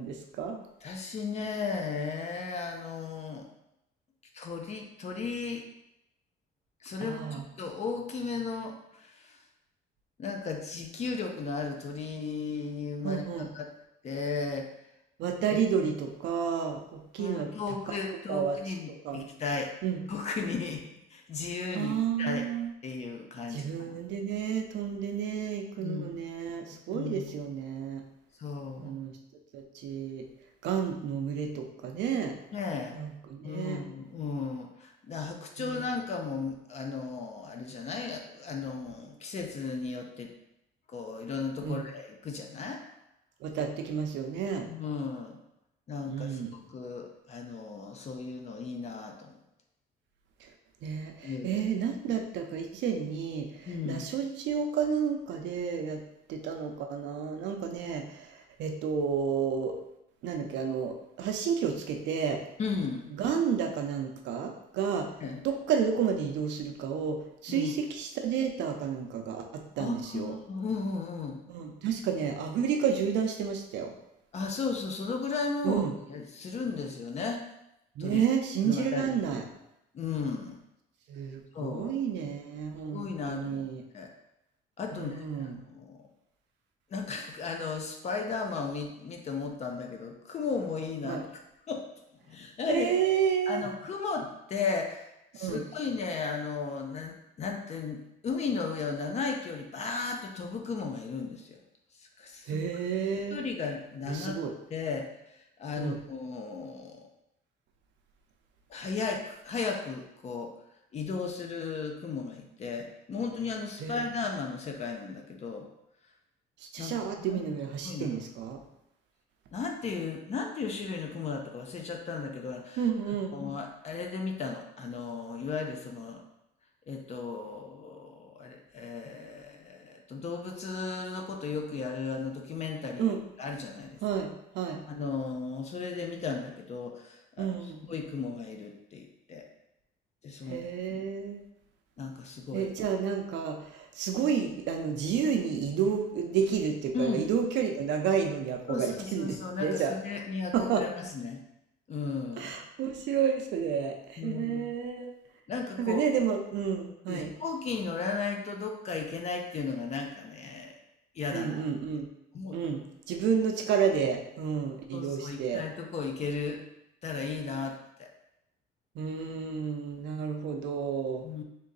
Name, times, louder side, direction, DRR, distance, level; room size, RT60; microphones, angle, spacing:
voice 1, 0.0-0.6 7.0-7.4 13.0-13.5 15.2-17.5 18.3-18.6 19.0-19.3 19.8-20.0 21.7-22.7 23.5-28.0 28.8-29.1 29.5-30.2 30.6-32.3 32.9-33.8 35.6-35.8 41.6-41.8 43.4-44.7 46.1-46.5 50.8-56.0 56.3-59.8 60.2-62.4 63.2-65.1 65.4-70.3 71.5-73.9 75.6-75.9 78.0-79.4 81.1-83.8 84.9-85.6 91.0-91.2 92.7-93.7 95.4-95.6 102.5-103.4 104.1-104.5 105.8-106.0 113.8-114.1 116.7-118.6 122.8-123.4 133.0-133.2 134.0-134.8 137.4-137.8 140.5-141.4 142.5-149.3 149.6-149.9 150.5-150.8 152.4-155.1 155.8-157.3 161.3-162.1 162.5-162.8 163.1-165.6 169.0-171.2, right 7 dB, 80° right, 4 dB, 0.6 m, -31 dB
voice 2, 0.8-3.5 4.3-5.6 6.8-9.4 10.2-13.7 14.0-14.7 15.5-15.6 17.2-19.7 20.1-22.4 22.8-24.0 25.8-26.1 26.9-27.3 28.4-28.9 32.5-33.0 33.4-40.3 40.9-42.8 44.7-45.4 45.9-49.3 51.2-51.6 53.7-54.0 62.6-63.1 65.2-65.4 67.5-67.7 69.8-71.4 74.3-75.8 76.1-77.4 78.0-78.2 78.6-79.4 79.9-80.6 81.5-82.0 82.9-83.7 83.9-84.1 84.8-86.0 86.9-91.2 91.7-91.8 92.3-92.9 93.5-95.1 95.3-101.6 102.2-102.6 103.3-104.4 104.7-107.1 108.7-110.5 110.9-115.7 116.8-117.4 117.8-118.2 119.5-126.2 126.9-134.0 134.9-139.5 140.2-140.6 140.9-141.0 142.0-142.7 146.9-147.3 148.7-151.4 151.9-152.5 154.2-154.7 155.5-156.1 157.1-160.8 161.1-161.7 162.3-162.6 164.9-166.6 167.0-168.1 171.2-171.4, left 4 dB, 40° left, 3 dB, 0.6 m, -35 dB
3.7 x 2.7 x 3.9 m, 0.83 s
cardioid pair, 135°, 18 cm